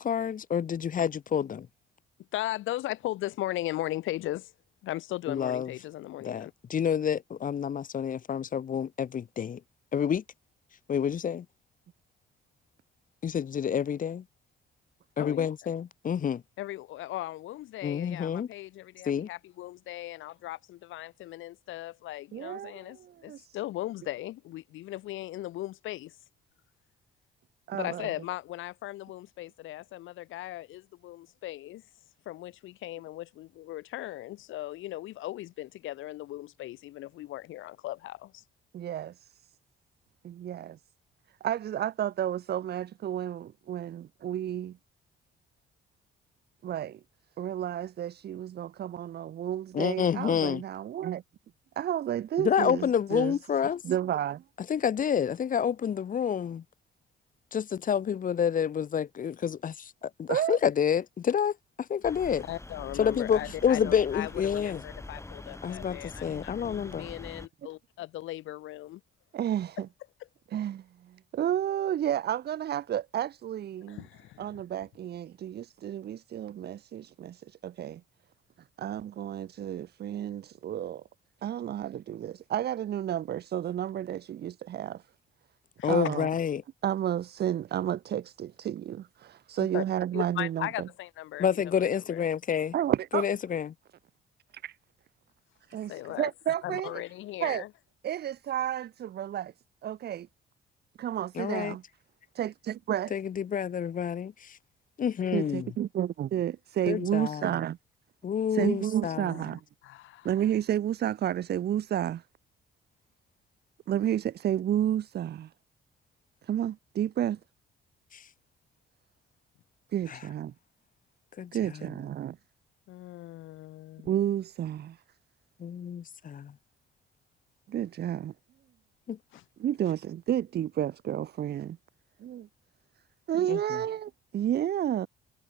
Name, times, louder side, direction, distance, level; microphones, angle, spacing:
voice 1, 0.0-1.7 5.3-5.7 6.2-9.6 9.9-10.2 10.9-11.5 13.2-14.2 15.2-16.4 17.8-18.5 19.0-19.3 49.7-50.6 52.4-53.8 54.7-56.6 57.5-62.4 63.0-64.8 65.6-67.1 85.8-86.6 91.4-92.7 93.1-93.7 101.4-101.7 103.1-104.6 105.0-105.7 106.9-107.5 108.2-109.3 118.1-118.2 120.1-120.2 121.4-121.8 125.6-126.5 129.1-129.2 133.5-133.6, left 8 dB, 45° left, 0.8 m, -29 dB
voice 2, 2.3-4.5 4.8-6.5 15.2-15.5 16.6-23.0 23.2-26.1 27.7-31.8 32.2-38.4 62.4-69.0 73.9-74.4 85.8-85.9 89.6-89.8 90.1-92.3 95.9-96.3 96.6-97.7 109.5-109.6 109.8-110.3 122.9-124.1 129.3-129.4, left 15 dB, 85° left, 1.2 m, -38 dB
voice 3, 22.3-23.6 27.7-28.1 38.7-39.4 40.2-40.8 41.4-44.8 46.6-47.0 47.4-51.2 51.8-53.4 53.8-54.4 60.3-60.6 69.3-69.9 70.5-74.0 74.4-78.0 78.8-81.0 81.4-85.1 85.9-86.3 86.8-90.9 92.7-93.3 94.6-94.8 95.7-97.0 97.4-97.6 98.0-99.5 99.8-100.3 101.0-101.8 102.3-103.1 105.3-107.8 108.5-109.6 110.2-112.2 113.9-115.5 116.4-117.4 119.9-120.5 121.5-122.4 124.0-125.0 127.7-128.3 129.6-131.8 132.2-132.5 133.3-135.1, right 11 dB, 55° right, 0.7 m, -31 dB
sound 1, 62.0-67.5, left 2 dB, 15° left, 5.2 m, -44 dB
cardioid pair, 90°, 20 cm